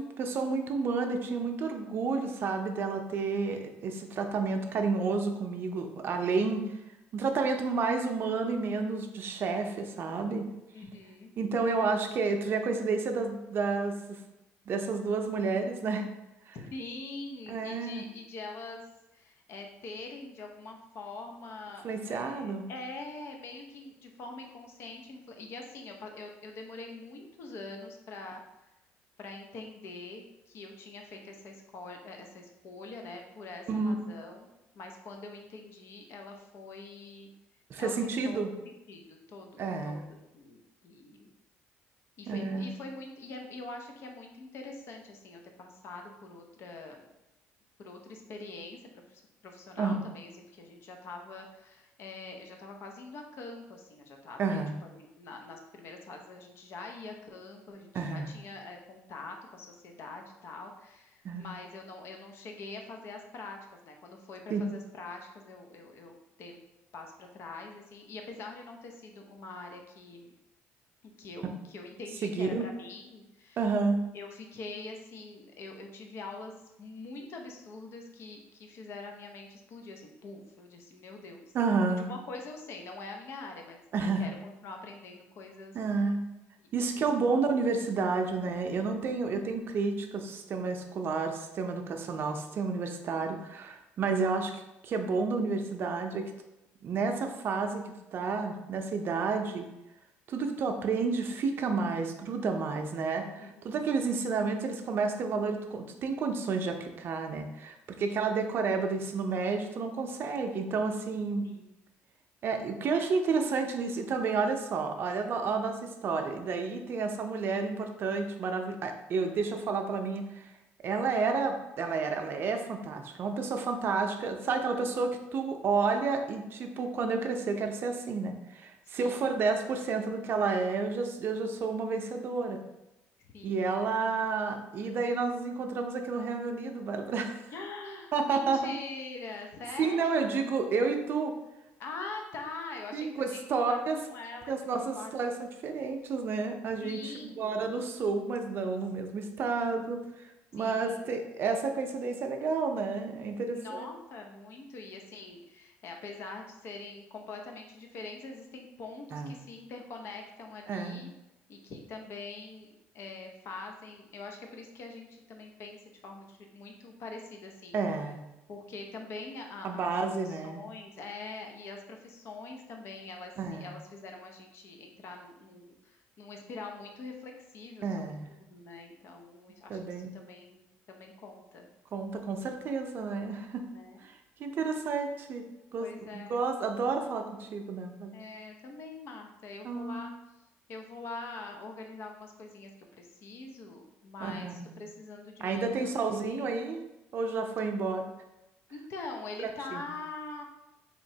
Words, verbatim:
pessoa muito humana, eu tinha muito orgulho, sabe, dela ter esse tratamento carinhoso comigo, além, um tratamento mais humano e menos de chefe, sabe? Uhum. Então eu acho que tu vê a coincidência das, das- dessas duas mulheres, né? Sim, e de, É, e de elas é, terem de alguma forma influenciado. é meio que de forma inconsciente influ- e assim eu, pa- eu, eu demorei muitos anos para para entender que eu tinha feito essa escolha essa escolha, né, por essa Hum, razão, mas quando eu entendi, ela foi fez ela fez todo sentido? sentido, todo todo É, assim. E e foi, e é. foi muito, e é- eu acho que é muito interessante, assim, eu ter passado por outra, por outra experiência prof- profissional também, Ah, assim, porque a gente já estava, eu já estava quase indo a campo, assim, eu já estava, tipo, a ah, gente, na- nas primeiras fases a gente já ia a campo, a gente já ah, tinha, eh, contato com a sociedade e tal, ah, mas eu não, eu não cheguei a fazer as práticas, né? Quando foi para fazer as sim. práticas, eu, eu, eu dei um passo para trás, assim, e apesar de não ter sido uma área que que eu, que eu entendi que era para Seguiu? mim, Aham. eu fiquei assim, eu, eu tive aulas muito absurdas que, que fizeram a minha mente explodir, assim, puf, eu disse, meu Deus, de uma Aham. coisa eu sei, não é a minha área, mas eu quero Aham. continuar aprendendo coisas. Ah, isso que é o bom da universidade, né? Eu não tenho, eu tenho críticas ao sistema escolar, sistema educacional, sistema universitário, mas eu acho que que é bom da universidade é que tu- nessa fase que tu tá, nessa idade, tudo que tu aprende fica mais, gruda mais, né? Todos Uhum, aqueles ensinamentos, eles começam a ter valor e tu, co- tu tem condições de aplicar, né? Porque aquela decoreba do ensino médio, tu não consegue. Então, assim, sim. é, o que eu achei interessante nisso, e também, olha só, olha a, no- a nossa história. E daí tem essa mulher importante, maravilhosa. Eu, deixa eu falar para mim, ela era, ela era, ela é fantástica, é uma pessoa fantástica. Sabe aquela pessoa que tu olha e, tipo, quando eu crescer, eu quero ser assim, né? Se eu for Sim, dez por cento do que ela é, eu já, eu já sou uma vencedora. E sim. ela. E daí nós nos encontramos aqui no Reino Unido, Bárbara. Mentira, Sim, não, eu sério? digo eu e tu. Ah, tá. Eu achei Sim, que com você tinha encontrado histórias, com que ela as de nossas forma. histórias são diferentes, né? A gente mora Sim, no sul, mas não no mesmo estado. Mas sim. tem- essa coincidência é legal, né? É interessante. Nossa, muito. E assim, é, apesar de serem completamente diferentes, existem pontos que se Ah, interconectam ali é, e que também é, fazem. Eu acho que é por isso que a gente também pensa de forma dif- muito parecida, assim, é, porque também a- a a- as base, né? profissões, é, e as profissões também, elas, elas É, fizeram a gente entrar num, num, numa espiral muito reflexível sobre é, tudo, né? Então, isso- acho que isso também também, também conta, conta com certeza, né? né? Que interessante. Pois Gosto, é. gosto, adoro falar contigo, né? É, também, Marta, eu vou lá, Ah, eu vou lá organizar algumas coisinhas que eu preciso, mas estou aham. precisando de uma Ainda tem ajuda solzinho também. aí? Ou já foi embora? Então, ele Pra ti? tá.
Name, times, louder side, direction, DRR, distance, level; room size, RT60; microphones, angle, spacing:
voice 1, 0.0-6.6 7.1-10.5 11.4-14.2 14.7-16.0 16.5-16.6 17.5-18.0 21.8-22.6 33.7-34.1 37.7-38.5 39.6-40.0 42.3-42.7 49.8-49.9 54.4-54.7 57.9-58.3 61.2-61.4 64.5-64.6 71.4-71.5 72.2-72.7 73.6-74.0 81.5-82.1 83.9-84.2 85.7-86.2 86.7-94.5 94.8-96.3 96.8-99.7 100.3-111.4 112.4-120.5 120.8-132.6 133.4-137.4 138.1-138.8 139.8-141.3 142.9-144.0 144.5-145.3 145.6-150.3 150.5-153.9 159.1-159.4 160.7-161.0 167.7-168.2 169.6-170.6 173.4-173.7 177.8-178.3 179.7-180.1 181.9-183.7 184.0-185.4 185.7-185.9 186.1-188.2 189.6-190.0 194.2-194.8 195.4-196.8 197.1-198.0 199.7-199.8, right 4 dB, 50° right, 5 dB, 0.5 m, -31 dB
voice 2, 10.7-11.3 16.5-28.4 29.2-37.3 37.8-41.3 42.2-47.1 47.8-63.6 63.8-66.6 66.9-70.3 71.0-73.6 74.1-76.5 76.8-81.5 82.0-85.7 86.9-87.4 103.4-103.9 111.4-111.8 129.0-129.3 133.2-133.7 134.0-134.1 137.5-140.6 141.8-144.5 144.9-145.1 146.8-147.8 150.5-151.1 153.5-161.1 161.5-162.7 162.9-167.8 168.5-169.9 170.2-181.7 183.7-184.1 184.4-184.8 185.8-186.4 188.1-190.1 190.7-196.6 198.7-200.4, left 3 dB, 55° left, 3 dB, 0.6 m, -44 dB
4.2 x 3.0 x 2.7 m, 0.94 s
cardioid pair, 120°, 5 cm